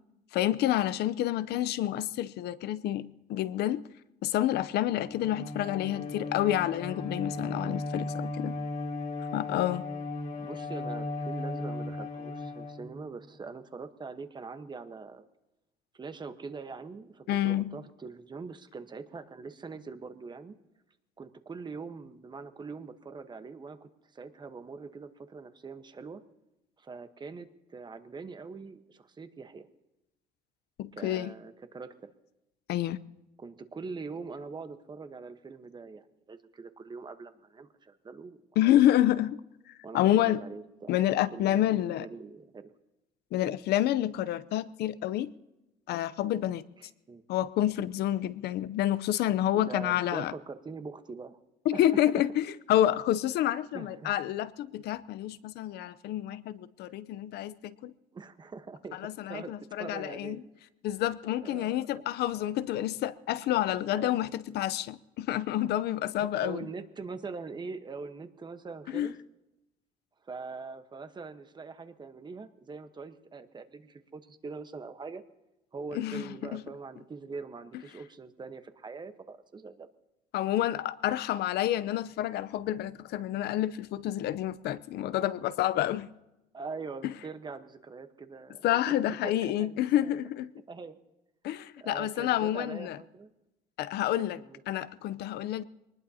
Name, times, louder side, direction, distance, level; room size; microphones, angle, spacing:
voice 1, 0.3-3.8 4.2-8.6 9.3-9.8 17.3-17.7 30.8-31.3 32.7-33.0 38.6-39.4 39.9-40.4 40.9-42.1 43.3-45.3 45.9-46.6 47.3-50.3 51.7-57.9 58.9-60.4 60.8-66.7 68.9-69.1 75.9-76.6 80.3-86.1 87.0-87.1 88.6-90.5 91.4-93.0 93.8-94.4 94.7-95.7, left 13 dB, 75° left, 0.7 m, -28 dB
Bowed string instrument, 4.9-13.3, left 2 dB, 50° left, 2.8 m, -36 dB
voice 2, 10.4-15.2 15.9-20.6 21.2-26.2 26.8-29.7 30.9-32.1 33.4-38.7 39.8-40.9 41.3-42.7 46.8-47.2 49.5-51.4 51.7-52.1 53.7-54.1 58.1-59.0 59.3-59.5 59.8-60.4 61.4-62.0 63.9-64.1 66.2-69.1 70.2-75.2 75.7-79.9 86.5-90.2 90.7-91.0 91.8-93.3 94.1-94.6, right 4 dB, 25° right, 1.1 m, -43 dB
23.5 x 20.0 x 2.8 m
cardioid pair, 110°, 17 cm